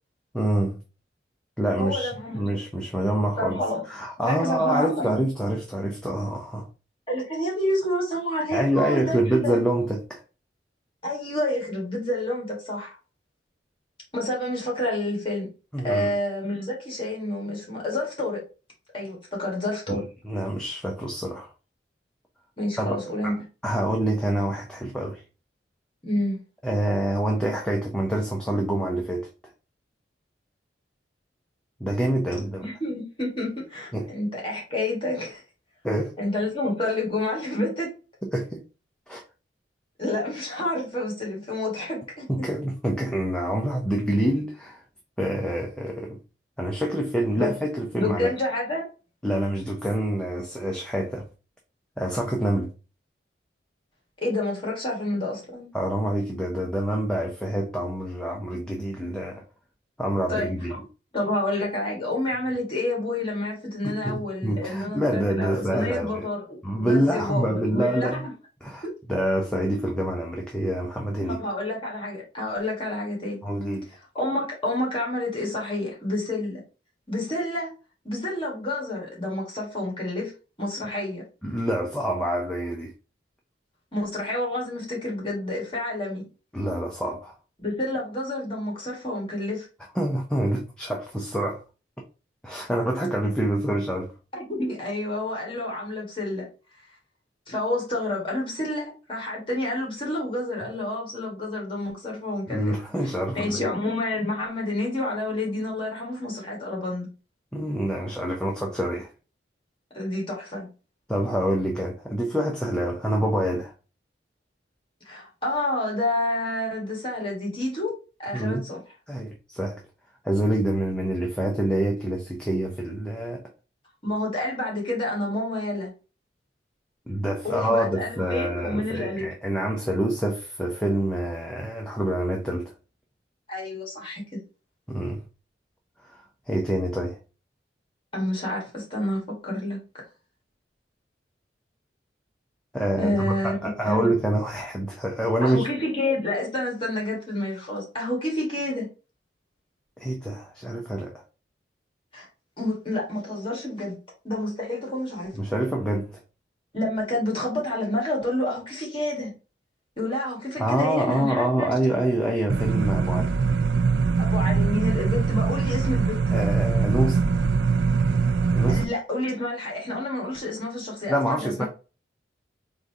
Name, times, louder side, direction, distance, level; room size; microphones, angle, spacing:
voice 1, 0.3-0.8 1.6-3.6 3.9-6.7 8.5-10.2 15.7-16.1 19.9-21.5 22.8-23.0 23.2-25.2 26.6-29.3 31.8-32.7 33.9-34.1 35.8-36.1 38.3-38.6 39.1-39.2 42.3-44.8 45.2-46.2 46.6-48.3 49.2-51.3 52.0-52.7 55.7-59.4 60.0-60.7 63.8-66.3 66.6-68.2 68.6-71.4 73.4-73.9 81.4-82.9 86.5-87.3 89.9-91.6 92.4-94.1 102.5-103.7 107.5-109.1 111.1-113.7 118.3-118.6 119.1-119.8 120.2-123.4 127.1-132.7 134.9-135.2 136.0-137.2 142.7-145.7 150.0-151.1 155.4-156.2 160.6-163.3 166.3-167.2 168.5-168.9 171.1-171.6, right 1 dB, 5° left, 0.6 m, -26 dB
voice 2, 1.8-2.4 3.4-3.8 4.3-5.1 7.1-9.6 11.0-13.0 14.1-15.5 15.8-18.4 18.9-20.0 22.6-23.4 26.0-26.4 32.6-35.4 36.2-37.9 40.0-42.3 47.4-47.5 47.9-48.9 54.2-55.7 60.3-60.8 61.1-68.3 68.8-68.9 71.2-73.5 74.2-76.6 77.1-77.7 78.0-80.3 80.6-81.2 83.9-86.3 87.6-89.7 94.3-96.5 97.5-102.7 103.3-107.1 109.9-110.7 115.1-117.9 118.2-118.8 124.0-125.9 127.4-129.3 133.5-134.4 138.1-139.8 143.0-144.1 145.4-148.9 152.1-152.3 152.6-154.0 154.2-155.4 156.7-159.3 160.0-161.7 164.2-166.4 168.7-171.7, left 1 dB, 30° left, 1.8 m, -29 dB
sound 1, 162.5-168.8, right 4 dB, 75° right, 0.4 m, -22 dB
3.9 x 2.7 x 4.7 m
head